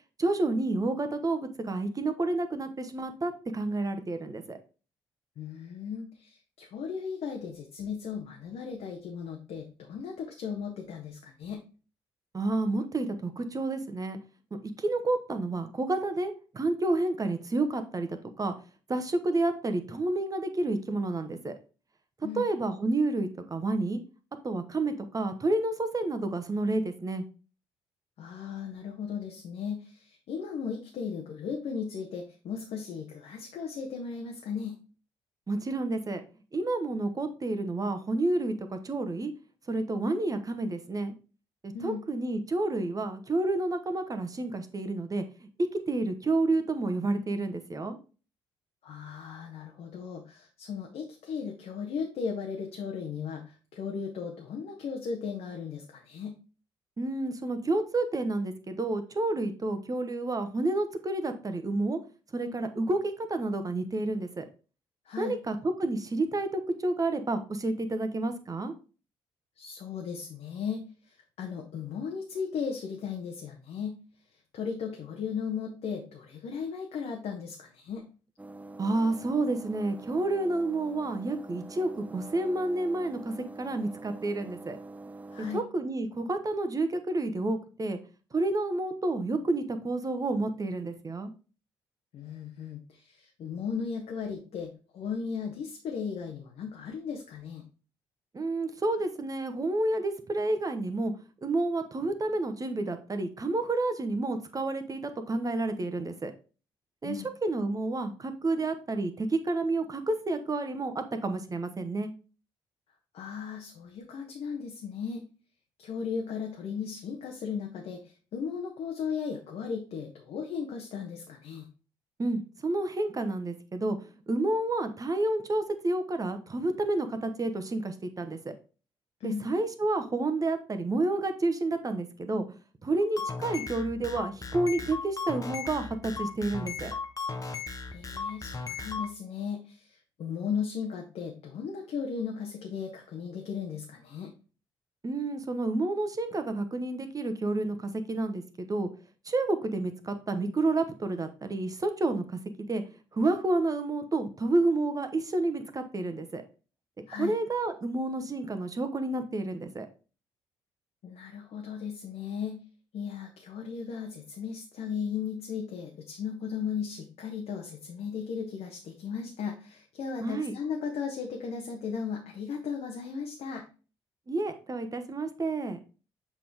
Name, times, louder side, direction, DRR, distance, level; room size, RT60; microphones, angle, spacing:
voice 1, 0.2-4.6 12.3-14.2 14.6-18.5 18.9-21.5 22.4-24.0 24.4-27.2 35.5-36.2 36.5-39.3 39.7-41.1 41.6-45.2 45.6-48.0 57.0-62.0 62.3-64.5 65.2-68.7 78.8-84.8 85.5-88.0 88.3-91.3 98.3-101.1 101.4-105.0 105.3-106.3 107.0-112.1 122.2-124.0 124.3-128.5 129.2-132.4 132.8-136.9 145.0-148.9 149.2-152.8 153.1-156.4 157.2-159.9 170.2-170.5 174.3-175.8, right 2 dB, 30° right, 8 dB, 1.2 m, -30 dB
voice 2, 5.4-11.6 22.2-22.5 28.2-34.8 41.7-42.0 48.8-56.4 65.0-65.4 69.6-74.0 74.5-78.1 85.3-85.6 92.1-97.6 107.0-107.3 113.1-115.2 115.8-121.7 129.2-129.5 137.9-144.3 157.1-157.4 161.0-162.6 162.9-173.7, left 6 dB, 60° left, 1 dB, 1.1 m, -36 dB
sound 1, 78.4-85.6, right 2 dB, 10° right, 0.6 m, -45 dB
sound 2, 133.0-139.1, left 5 dB, 30° left, 1.1 m, -36 dB
7.2 x 4.3 x 3.5 m, 0.34 s
hypercardioid pair, 45°, 12 cm